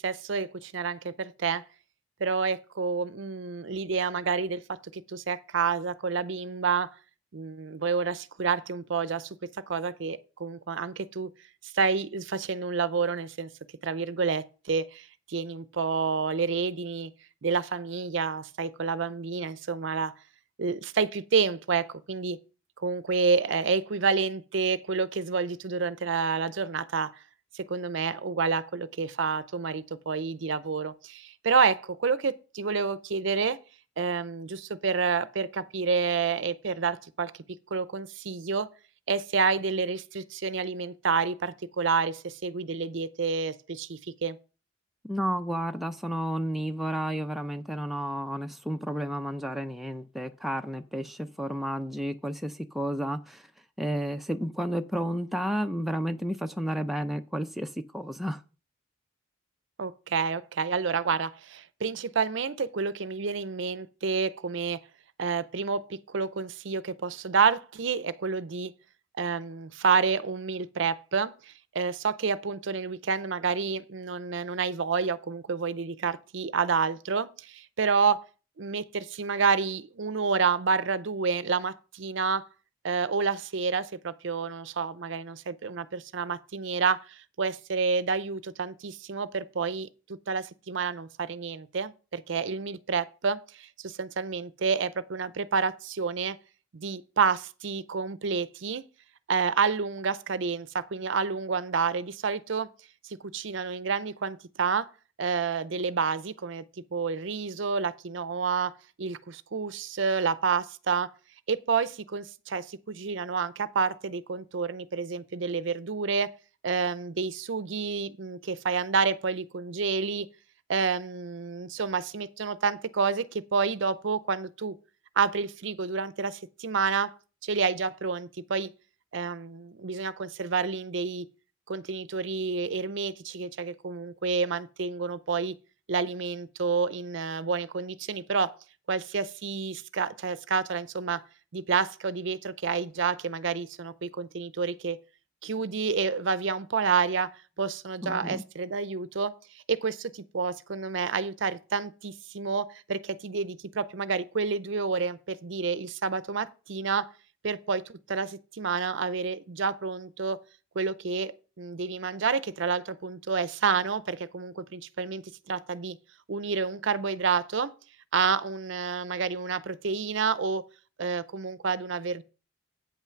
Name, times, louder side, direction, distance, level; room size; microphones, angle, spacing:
voice 1, 0.0-1.6 2.2-4.6 4.9-6.9 7.3-9.4 9.7-11.3 11.7-13.5 13.8-17.1 17.4-20.1 20.6-22.4 22.8-27.1 27.5-33.6 34.0-37.3 37.7-38.7 39.1-44.4 59.8-64.8 65.2-68.7 69.2-78.2 78.6-82.4 82.8-89.9 90.3-96.4 96.7-98.8 99.3-102.7 103.1-104.9 105.2-106.6 106.9-108.7 109.0-111.1 111.5-116.3 116.6-120.3 120.7-124.7 125.2-127.1 127.4-128.7 129.1-131.3 131.7-135.5 135.9-138.5 138.9-141.2 141.5-145.0 145.4-147.3 147.6-157.1 157.4-160.4 160.8-166.0 166.3-167.7 168.1-170.6 171.0-172.2, right 5 dB, 60° right, 0.6 m, -29 dB
voice 2, 45.0-53.5 53.8-58.4 148.0-148.4, equal, ahead, 0.5 m, -31 dB
8.7 x 5.8 x 5.8 m
head